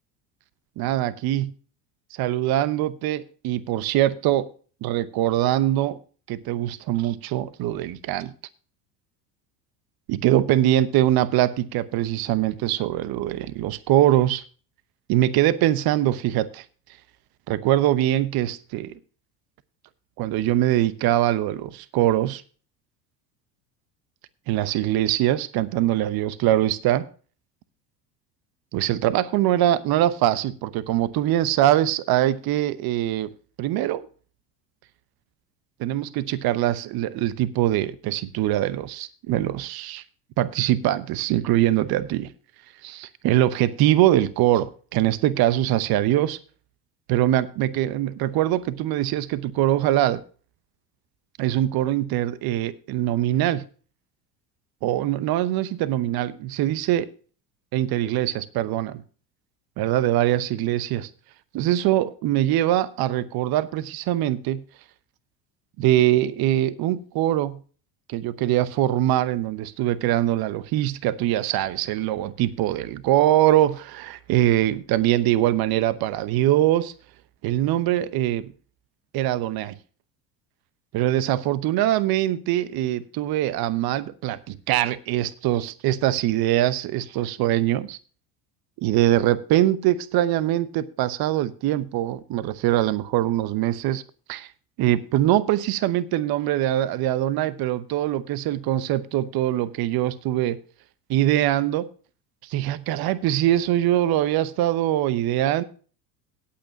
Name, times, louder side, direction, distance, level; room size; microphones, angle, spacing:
voice 1, 0.8-1.5 2.1-4.5 4.8-6.0 6.3-8.3 10.1-14.4 15.1-16.6 17.5-19.0 20.2-22.4 24.5-27.1 28.7-33.3 33.6-34.1 35.8-40.0 40.4-42.3 42.8-46.4 47.1-50.2 51.4-53.6 54.8-57.0 57.7-59.0 59.8-61.1 61.5-64.6 65.8-67.6 68.1-76.9 77.4-78.5 79.1-79.7 80.9-88.0 88.8-94.0 94.3-94.5 94.8-100.6 101.1-101.9 102.4-105.6, right 13 dB, 50° right, 0.9 m, -23 dB
18.0 x 8.5 x 2.8 m
hypercardioid pair, 75°, 49 cm